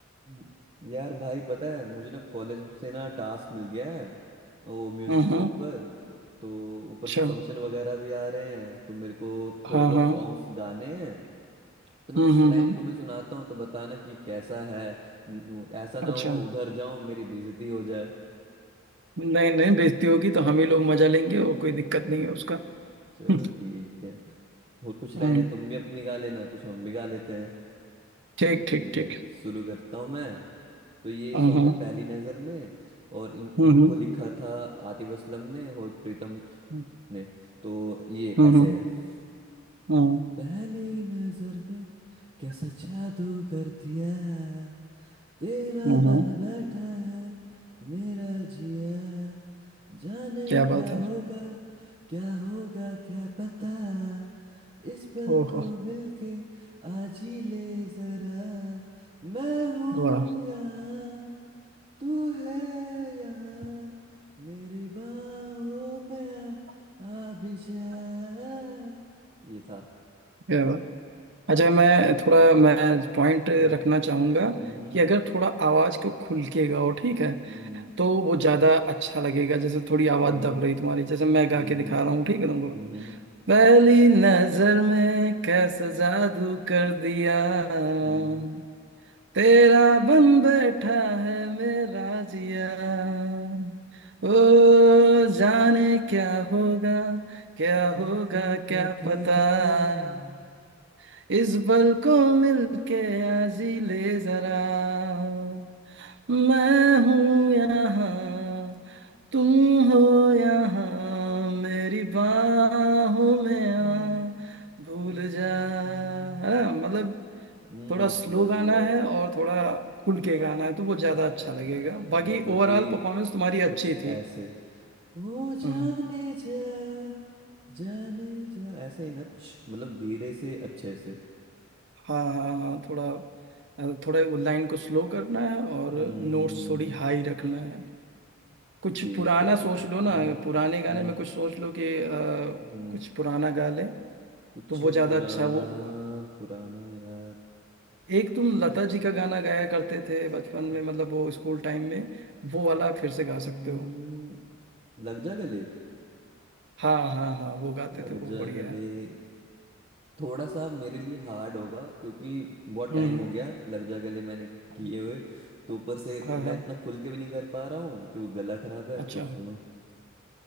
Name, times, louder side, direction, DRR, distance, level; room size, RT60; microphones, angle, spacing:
voice 1, 0.8-4.1 4.6-5.8 6.4-11.2 12.1-18.1 22.0-22.1 23.2-24.4 24.8-27.5 28.8-29.1 29.4-30.4 31.0-32.7 33.1-36.7 37.1-37.3 37.6-38.8 40.4-47.4 47.8-49.4 49.9-61.3 62.0-63.9 64.4-66.6 67.0-69.0 69.4-69.9 73.6-73.8 74.5-75.1 77.5-77.9 80.2-80.6 81.5-82.0 82.7-83.2 88.0-88.5 97.9-100.4 113.8-114.3 115.1-116.5 117.7-118.9 121.1-123.0 123.8-124.8 125.1-127.1 127.7-131.2 135.9-137.0 139.0-139.6 140.1-140.4 140.9-141.1 142.6-143.0 144.5-147.3 150.7-150.8 153.3-154.4 155.0-155.7 157.9-159.2 160.2-169.6, right 1 dB, 30° right, -2 dB, 1.5 m, -36 dB
voice 2, 5.1-5.5 7.1-7.3 9.6-10.2 12.2-12.8 16.0-16.4 19.2-22.6 23.3-23.5 25.2-25.5 28.4-29.2 31.3-31.8 33.6-34.0 36.7-36.8 38.4-38.8 39.9-40.2 45.8-46.3 50.5-51.0 55.3-55.6 59.9-60.3 70.5-70.8 71.5-74.6 74.9-77.6 78.0-82.8 83.5-88.6 89.3-93.8 94.2-100.2 101.3-105.7 106.0-108.8 109.3-117.2 117.9-124.2 125.6-125.9 132.1-133.2 133.8-137.8 138.8-142.6 142.9-144.0 144.7-145.8 148.1-152.1 152.4-153.9 156.8-158.7 162.9-163.2 166.3-166.6 169.2-169.3, right 3 dB, 65° right, 11 dB, 0.9 m, -23 dB
25.0 x 11.5 x 9.6 m, 2.2 s
head